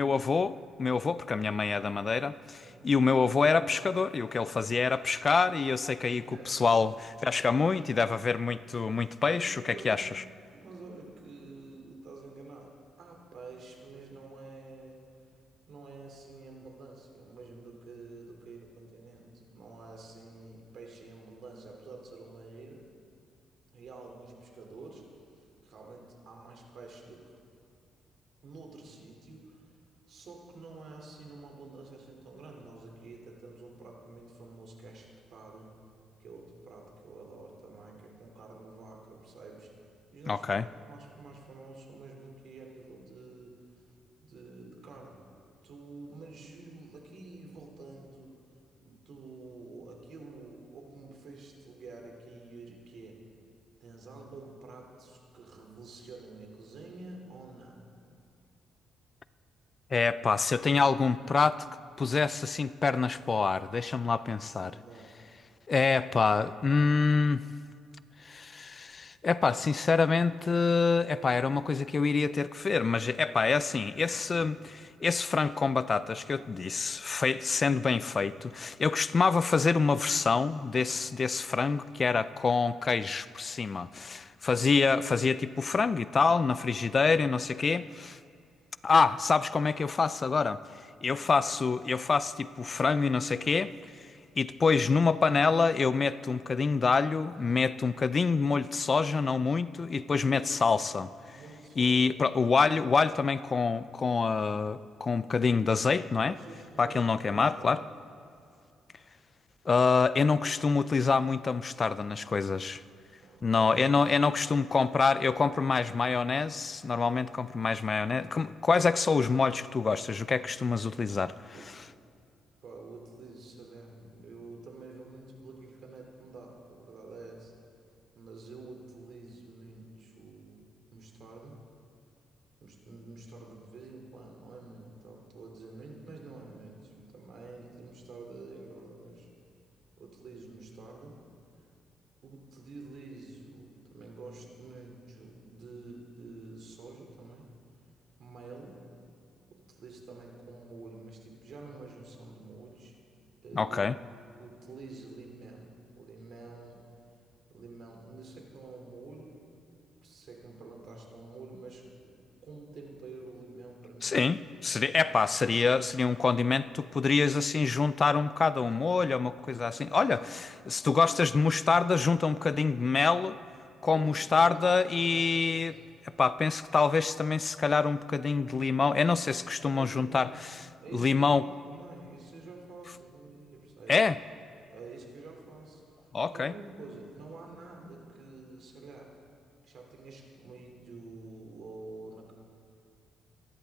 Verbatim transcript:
O meu avô, o meu avô, porque a minha mãe é da Madeira, e o meu avô era pescador, e o que ele fazia era pescar, e eu sei que aí que o pessoal pesca muito e deve haver muito, muito peixe. O que é que achas? Mas olha que estás enganado. Há peixe, mas não é, não é assim em abundância, mesmo do que, do que aí no continente. Não há assim peixe em abundância, apesar de ser uma ilha. E há alguns pescadores, realmente há mais peixe do que noutro sítio, só que não é assim numa abundância assim tão grande. Nós aqui até temos um prato muito famoso que é espetado, que é outro prato que eu adoro também, que é com carne de vaca, percebes? E os nossos Ok. mais, mais famosos são mesmo aqui a nível de, de, de carne. Tu, mas aqui voltando, tu, aquilo, o que me fez te ligar aqui, Yuri, que é, tens algum prato que revolucione a cozinha ou não? É pá, se eu tenho algum prato que pusesse assim de pernas para o ar, deixa-me lá pensar. É pá, hum, é pá, sinceramente, é pá, era uma coisa que eu iria ter que ver, mas é pá, é assim, esse, esse frango com batatas que eu te disse, feito, sendo bem feito, eu costumava fazer uma versão desse, desse frango que era com queijo por cima. Fazia, fazia tipo o frango e tal, na frigideira e não sei o quê. Ah, sabes como é que eu faço agora? Eu faço, eu faço tipo frango e não sei o quê, e depois numa panela eu meto um bocadinho de alho, meto um bocadinho de molho de soja, não muito, e depois meto salsa. E pro- o alho, o alho também com, com, ah, com um bocadinho de azeite, não é? Para aquilo não queimar, claro. Ah, eu não costumo utilizar muita mostarda nas coisas. Não, eu não, eu não costumo comprar, eu compro mais maionese, normalmente compro mais maionese. Como- Quais é que são os molhos que tu gostas? O que é que costumas utilizar? Pá, eu utilizo sabendo, eu também vou muito pelo que a internet me dá, a verdade é essa. Mas eu utilizo muito mostarda, mos- mostarda de vez em quando, não é muito. Então, estou a dizer muito, mas não é muito. Também tem mostarda em brodas. Utilizo mostarda, utilizo, também gosto muito de, de soja também, mel, utilizo também com molho, mas tipo já numa junção de molhos. Ok. Eh, Utilizo limão, limão, limão, eu sei que não é um molho, sei que me perguntaste um molho, mas com tempero o limão para mim. Sim, seria, epá, seria, seria um condimento que tu poderias assim juntar um bocado a um molho, a uma coisa assim. Olha, se tu gostas de mostarda, junta um bocadinho de mel com mostarda e epá, penso que talvez também se calhar um bocadinho de limão. Eu não sei se costumam juntar Isso, limão. não, isso eu já faço, percebes? É? É isso que eu já faço. Ok. Agora uma coisa, não há nada que, se calhar, que já tenhas comido ou na,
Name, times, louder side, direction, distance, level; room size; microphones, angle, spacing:
voice 1, 0.0-10.1 40.3-40.7 59.9-61.7 62.0-64.8 65.7-67.4 68.2-74.5 75.0-88.2 88.8-90.6 91.0-93.7 94.4-101.1 101.8-106.3 106.8-107.8 109.7-112.8 113.4-121.3 153.5-154.0 164.0-170.2 170.7-173.4 173.8-175.7 176.2-180.6 180.9-181.4 183.9-184.2 186.1-186.5, left 5 dB, 35° left, 0.3 m, -26 dB
voice 2, 2.6-2.9 6.1-6.8 9.3-10.1 10.5-15.0 15.6-22.9 23.7-27.2 28.4-29.8 30.1-35.8 36.2-39.7 40.1-43.9 44.2-45.2 45.6-48.4 48.8-53.2 53.8-57.8 64.6-65.1 74.3-74.5 87.3-87.6 91.0-91.3 100.2-100.9 101.3-102.5 106.2-107.9 113.2-114.4 121.5-121.7 122.6-127.5 128.1-131.6 132.6-139.3 140.0-141.2 141.6-141.7 142.2-147.5 148.2-148.8 149.5-152.9 153.4-154.0 154.4-155.7 156.0-156.8 157.5-159.5 160.0-164.3 169.8-170.4 173.8-175.8 179.7-180.4 180.8-184.1 184.7-189.1 189.6-192.3, right 3 dB, 65° right, 2.9 m, -48 dB
25.0 x 11.5 x 3.6 m
cardioid pair, 90°, 0 cm